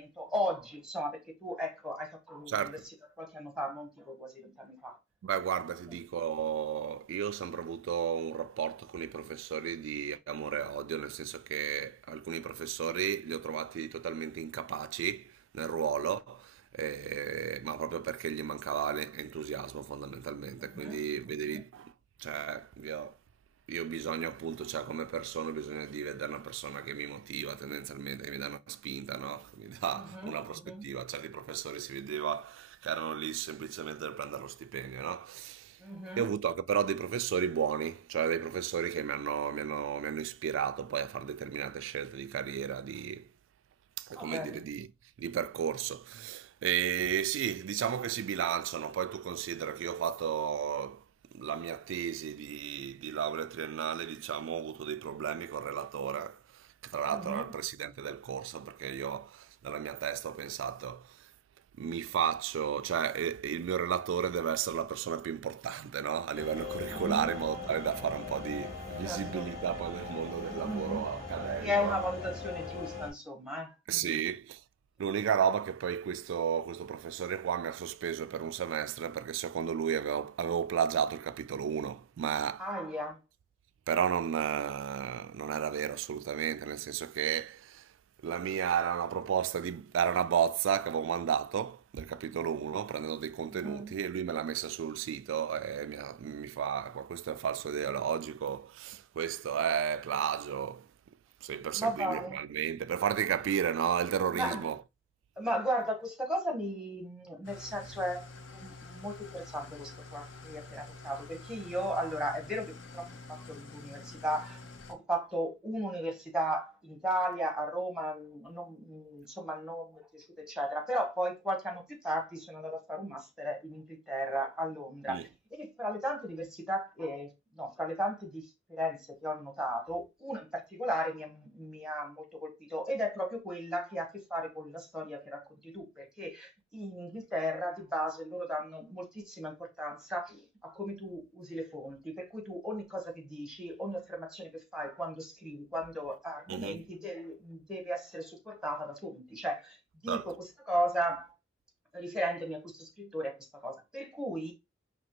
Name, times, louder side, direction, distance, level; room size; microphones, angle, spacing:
voice 1, 0.0-2.8 3.2-5.0 20.6-21.0 21.5-21.6 30.1-30.8 35.8-36.3 44.2-44.6 57.1-57.5 66.9-67.3 69.0-69.5 70.5-71.1 71.6-74.2 82.6-83.2 93.5-93.9 101.8-102.4 104.3-104.7 105.4-108.3 108.5-114.6 114.9-125.2 125.5-127.3 127.6-149.8 150.0-151.3 151.9-154.5, equal, 5° right, 1.1 m, -36 dB
voice 2, 2.5-2.8 5.2-21.9 22.2-23.2 23.7-35.8 36.2-43.3 44.0-44.9 45.2-51.0 51.3-61.3 61.8-72.0 73.9-74.6 75.0-82.7 83.9-87.9 88.2-100.9 101.4-104.8 125.1-125.3 146.5-146.9 150.1-150.3, right 8 dB, 80° right, 0.3 m, -33 dB
sound 1, 66.3-73.1, left 4 dB, 50° left, 2.1 m, -41 dB
Engine starting / Idling, 107.4-114.9, left 3 dB, 85° left, 0.7 m, -48 dB
5.2 x 2.8 x 2.9 m
head